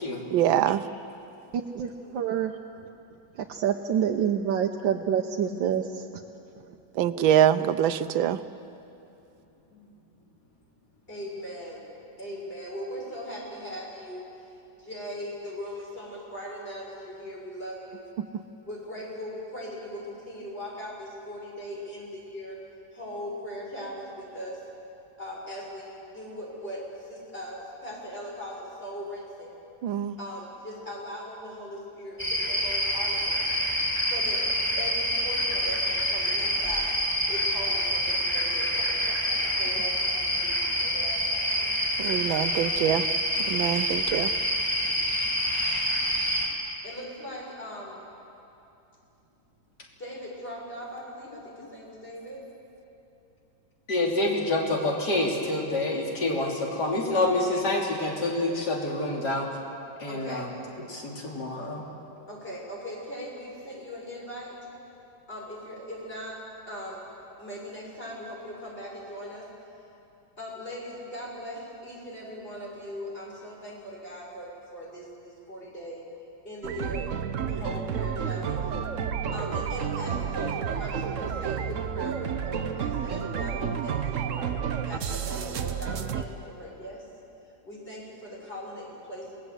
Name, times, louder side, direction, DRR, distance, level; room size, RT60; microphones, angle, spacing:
voice 1, 0.3-0.8 7.0-8.4 29.8-30.1 42.0-43.0 43.5-44.3, right 10 dB, 90° right, 12 dB, 1.6 m, -24 dB
voice 2, 1.5-2.6 3.3-6.2 6.5-6.8, right 8 dB, 75° right, 2 dB, 1.5 m, -27 dB
voice 3, 11.1-11.9 12.2-14.2 14.8-18.1 18.6-22.6 22.9-24.6 25.2-29.5 30.2-33.4 34.1-34.4 34.8-36.9 37.3-41.7 42.3-42.9 46.8-48.0 50.0-52.4 60.1-60.5 62.3-64.5 65.3-66.4 66.7-67.0 67.4-69.4 70.4-76.0 76.4-77.1 77.5-78.6 79.3-84.4 84.8-87.0 87.6-89.3, equal, 30° left, -3 dB, 6.5 m, -39 dB
sound 1, 32.2-46.5, equal, 15° right, 4.8 m, -27 dB
voice 4, 53.9-59.5 60.0-60.5 60.9-61.8, left 2 dB, 55° left, -1 dB, 3.7 m, -27 dB
sound 2, 76.6-86.2, right 7 dB, 55° right, 1.0 m, -31 dB
27.5 x 19.5 x 7.9 m, 2.8 s
omnidirectional pair, 2.1 m